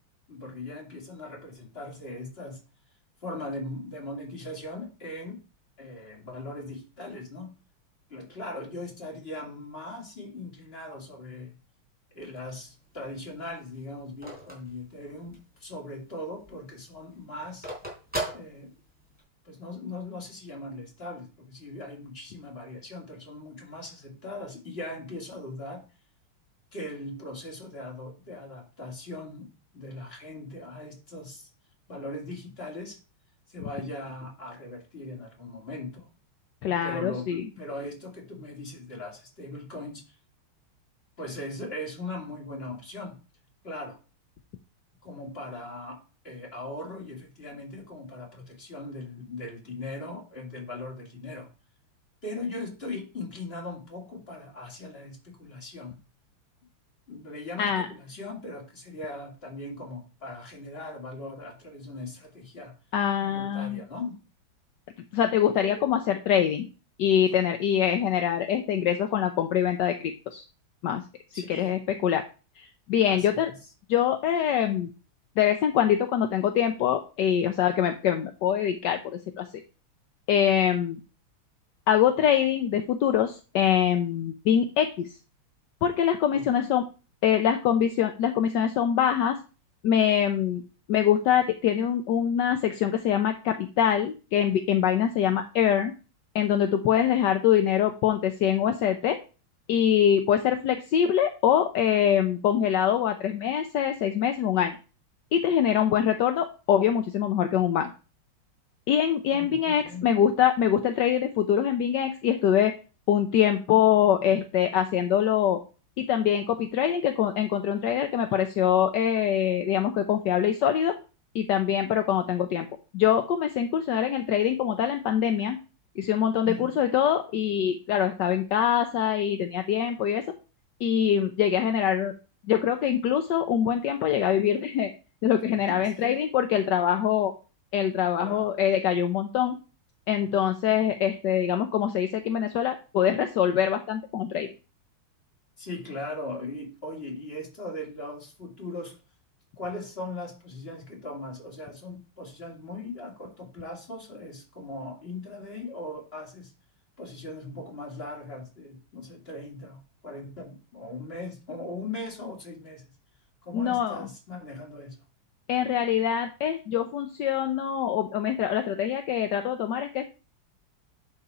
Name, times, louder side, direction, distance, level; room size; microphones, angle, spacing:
voice 1, 0.3-2.6 3.2-5.4 5.8-7.5 8.1-11.5 12.1-17.7 18.3-18.7 19.4-25.8 26.7-29.5 29.7-31.5 31.9-33.0 33.5-36.1 36.8-40.0 41.2-43.2 43.6-44.0 45.0-51.5 52.2-56.0 57.1-62.8 63.2-64.2 65.6-65.9 71.3-71.7 73.1-73.4 86.3-86.7 109.3-110.1 126.4-126.7 135.8-136.2 138.2-138.5 145.6-149.0 149.6-156.5 157.0-162.9 163.4-165.0, left 2 dB, 25° left, 2.8 m, -39 dB
Telephone, 12.2-15.6 16.0-16.1 16.3-19.2, right 1 dB, 5° right, 3.9 m, -38 dB
voice 2, 36.6-37.4 57.6-57.9 62.9-63.8 65.1-66.7 67.0-70.4 70.8-71.0 71.5-72.2 72.6-73.5 73.9-74.9 75.4-79.5 80.3-81.0 81.9-85.1 85.8-86.8 87.2-89.4 89.8-90.6 90.9-95.9 96.3-99.2 99.7-104.8 105.3-107.9 108.9-112.8 113.1-115.6 116.0-120.9 121.3-122.7 122.9-125.6 126.0-130.2 130.8-132.1 132.5-134.9 135.2-137.3 137.7-139.6 140.1-144.5 163.5-164.0 165.5-170.0, left 9 dB, 65° left, 1.2 m, -24 dB
11.0 x 4.3 x 4.9 m
omnidirectional pair, 2.4 m